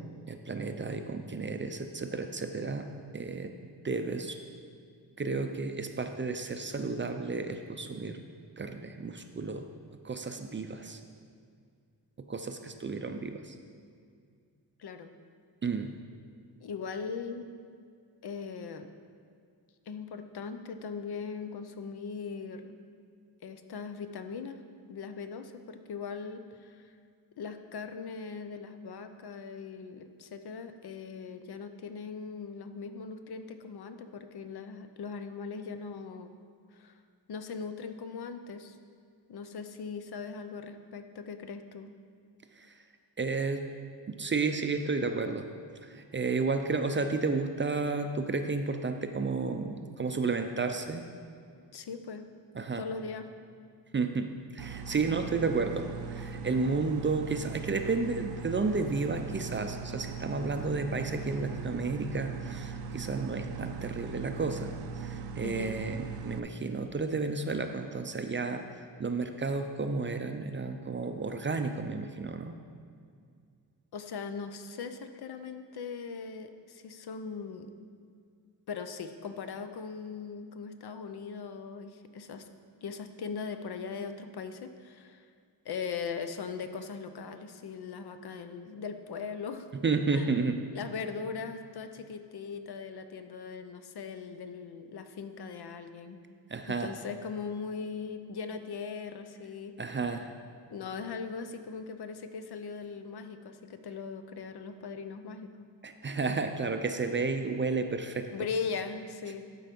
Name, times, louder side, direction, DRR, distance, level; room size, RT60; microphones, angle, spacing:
voice 1, 0.0-2.9 3.1-3.5 3.8-4.4 5.2-8.2 8.6-9.6 10.0-11.0 12.2-13.5 15.6-15.9 42.6-42.7 43.2-43.7 44.1-45.4 45.9-51.0 52.6-52.8 53.9-64.7 65.0-68.6 69.0-72.5 89.7-90.6 96.5-96.9 99.8-100.3 105.8-108.3, right 4 dB, 30° right, 6 dB, 0.4 m, -32 dB
voice 2, 14.8-15.1 16.6-17.5 18.2-18.9 19.9-22.7 23.4-24.6 24.9-26.9 27.4-36.3 36.7-36.9 37.3-38.8 39.3-41.9 51.7-52.3 52.7-53.3 65.4-65.8 73.9-77.7 78.7-82.5 82.8-85.2 85.6-89.7 90.1-90.4 90.7-96.2 96.7-100.3 100.7-105.7 108.3-109.4, left 5 dB, 65° left, 8 dB, 0.7 m, -40 dB
sound 1, 54.6-66.4, right 5 dB, 85° right, 0.6 m, -40 dB
12.0 x 4.6 x 5.2 m, 2.2 s
wide cardioid pair, 125°, 41 cm